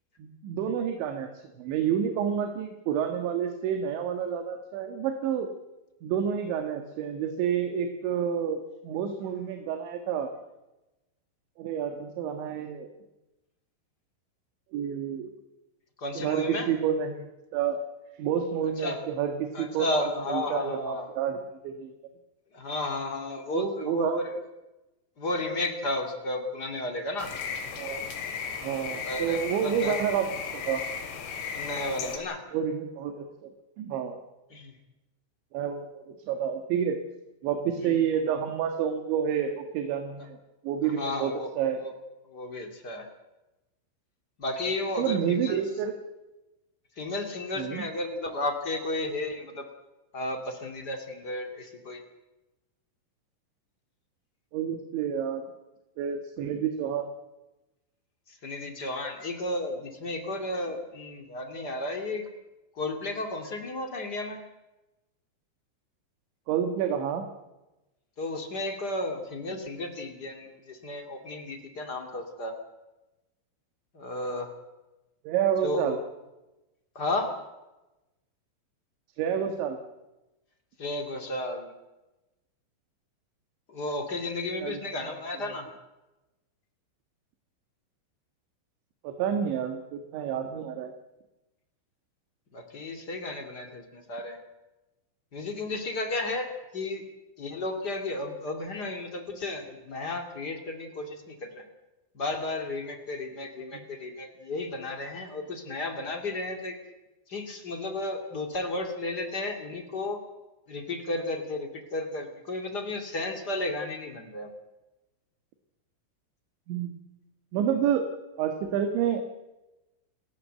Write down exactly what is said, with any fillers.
दोनों ही गाने अच्छे थे। मैं यूँ नहीं कहूँगा कि पुराने वाले से नया वाला ज़्यादा अच्छा है, बट दोनों ही गाने अच्छे हैं। जैसे एक वो उस मूवी में एक गाना आया था, अरे यार कौन सा गाना है कि कौन कि सी हर मूवी में? किसी को नहीं मिलता। बोस मूवी में अच्छा, है कि हर किसी को अच्छा, नहीं हाँ मिलता हाँ यहाँ हाँ प्यार जिंदगी में। हाँ हाँ हाँ, वो वो वो वो गाना। वो रीमेक था उसका पुराने वाले का ना। हाँ हाँ, तो अरे वो वो मतलब गाना काफी अच्छा था। नए वाले में ना। वो रीमिक्स बहुत अच्छा था। हाँ, मैं वो बहुत अच्छा था। ठीक है, वापिस से ये द हम्मा सॉन्ग जो है ओके जानू है, वो भी रीमिक्स हाँ, बहुत वो अच्छा है। वो वो भी अच्छा है। बाकी वो मतलब अगर म्यूजिक फीमेल्स एक तरह। फीमेल सिंगर्स में हम्म, अगर मतलब आपके कोई है मतलब आ, पसंदीदा सिंगर ऐसी कोई? ऑब्वियसली यार, फिर सुनिधि चौहान। सुनिधि चौहान, एक अ, बीच में एक और अ, हम्म, याद नहीं आ रहा है, ये कोल्ड प्ले का कॉन्सर्ट नहीं हुआ था इंडिया में? कोल्डप्ले का, हाँ। तो उसमें एक फीमेल सिंगर थी इंडियन जिसने ओपनिंग दी थी, क्या नाम था उसका? अ, श्रेया जो घोषाल। हाँ, श्रेया घोषाल। श्रेया घोषाल। वो ओके जिंदगी में भी उसने गाना बनाया था ना। पता नहीं यार, मुझे इतना याद नहीं आ रहा है। बाकी सही गाने बनाए थे उसने सारे। म्यूजिक इंडस्ट्री का क्या है कि ये लोग क्या कि अब अब है ना, मतलब कुछ नया क्रिएट करने की कोशिश नहीं कर रहे। बार बार रीमेक पे रीमेक, रीमेक पे रीमेक यही बना रहे हैं, और कुछ नया बना भी रहे हैं तो एक फिक्स मतलब अ, दो चार वर्ड्स ले लेते हैं, उन्हीं को रिपीट कर करके रिपीट कर करके कोई मतलब ये सेंस वाले गाने नहीं बन रहे अब। हम्म, मतलब आज की तारीख में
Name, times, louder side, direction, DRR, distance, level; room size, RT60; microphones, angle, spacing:
voice 1, 0.2-5.5 6.0-10.3 11.6-12.9 14.7-15.3 16.2-17.8 18.2-19.9 20.3-21.9 23.5-24.2 27.8-28.1 28.6-30.8 32.5-33.3 33.8-34.2 35.5-37.0 37.4-40.4 40.6-41.8 45.0-45.9 47.6-47.8 54.5-55.5 56.0-57.1 66.5-67.3 75.3-76.0 79.2-79.8 84.6-84.8 89.0-90.9 103.7-103.8 116.7-116.9 117.5-118.1 118.4-119.2, right 8 dB, 70° right, 6 dB, 3.6 m, -29 dB
voice 2, 16.0-16.7 18.6-19.0 19.5-21.1 22.5-24.3 25.2-27.3 29.0-30.0 31.5-32.4 34.5-34.7 37.8-38.0 40.8-41.5 41.8-41.9 42.2-43.1 44.4-45.6 46.9-49.7 50.1-52.0 58.3-62.3 62.7-64.4 68.2-72.5 73.9-74.5 75.6-76.0 76.9-77.4 80.8-81.7 83.7-85.7 92.5-94.4 95.3-97.0 97.4-101.6 102.1-106.8 107.3-110.2 110.7-114.5, left 2 dB, 35° left, 4 dB, 1.7 m, -33 dB
sound 1, 27.2-32.2, left 6 dB, 65° left, 5.3 m, -35 dB
29.5 x 15.0 x 7.9 m, 1.0 s
omnidirectional pair, 6.0 m